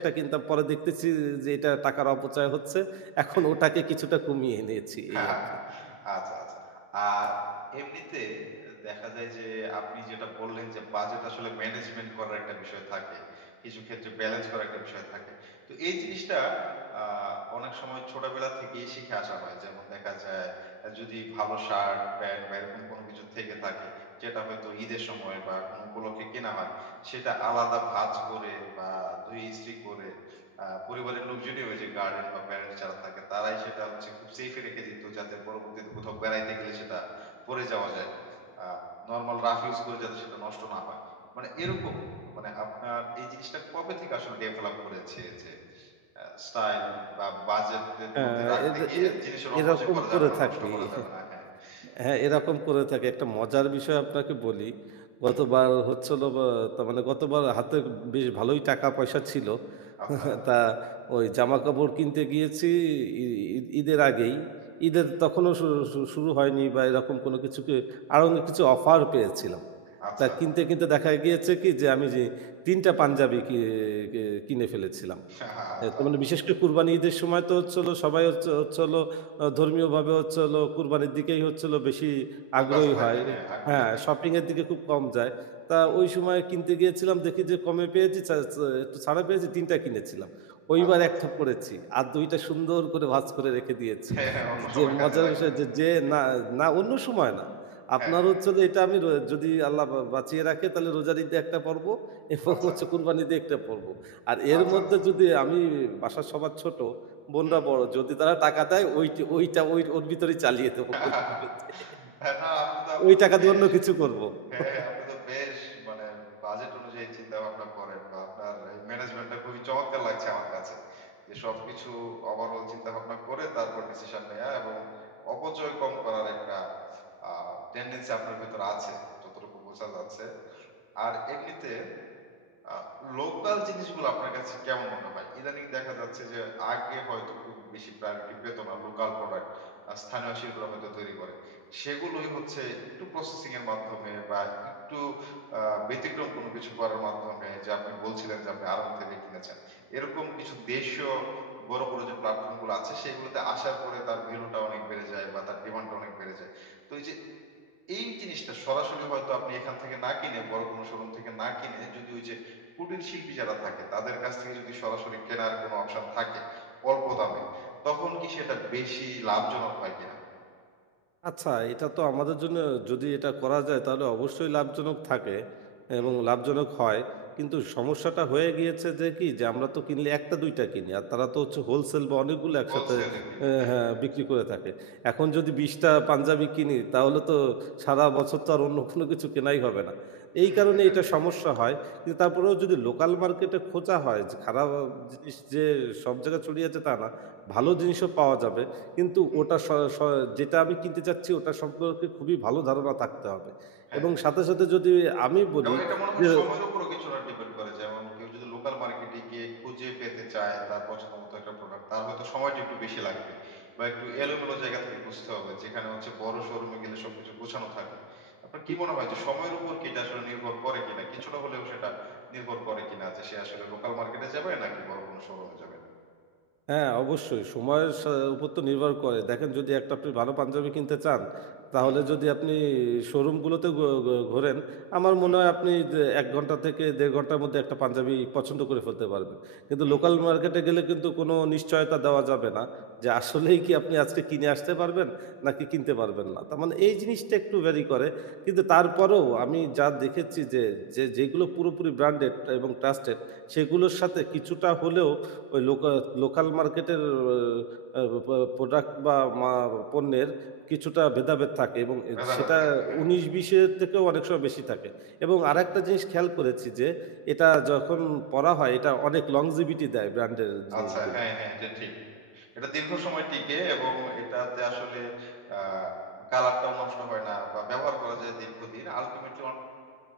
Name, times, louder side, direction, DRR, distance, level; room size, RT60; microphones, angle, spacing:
voice 1, 0.0-2.9 3.2-5.3 48.2-49.1 49.5-50.9 51.8-54.8 55.2-59.6 60.1-64.5 64.8-69.6 70.2-75.2 75.8-82.3 82.5-83.4 83.7-85.3 85.7-90.3 90.7-91.1 91.4-94.0 94.6-97.5 97.9-102.0 102.3-106.9 107.3-110.9 113.0-114.3 171.2-175.4 175.9-177.1 177.4-183.0 183.4-184.7 185.0-189.9 190.3-191.8 192.1-197.1 197.5-198.7 199.0-203.4 203.9-205.8 206.2-206.5 226.7-234.6 234.9-242.7 243.0-245.1 245.4-248.1 248.5-253.2 253.5-257.6 257.9-260.3 260.7-262.2 262.5-264.8 265.2-267.0 267.3-270.9, right 12 dB, 90° right, 12 dB, 2.3 m, -25 dB
voice 2, 5.1-7.4 7.7-16.6 16.9-23.9 24.2-38.1 38.6-41.0 41.3-42.0 42.3-45.9 46.2-51.9 52.4-52.5 55.2-55.4 60.0-60.4 70.0-70.4 75.3-76.1 82.6-83.9 90.7-90.9 94.1-95.5 96.1-96.2 98.0-98.2 102.5-102.8 104.5-104.8 107.5-107.6 110.9-111.4 111.7-113.0 113.4-113.6 114.5-124.8 125.2-126.7 126.9-129.0 129.6-130.7 131.0-131.9 132.6-144.5 144.9-151.2 151.6-157.1 157.9-170.2 176.0-176.2 182.7-183.7 190.4-190.8 191.0-191.1 197.6-197.7 203.9-204.0 205.6-217.8 218.1-218.3 218.7-225.8 231.8-231.9 235.3-235.4 239.9-240.0 262.2-262.5 262.9-263.0 270.7-271.9 272.3-276.0 276.3-279.5, right 4 dB, 40° right, -1 dB, 2.0 m, -34 dB
21.0 x 9.5 x 6.0 m, 2.1 s
omnidirectional pair, 4.0 m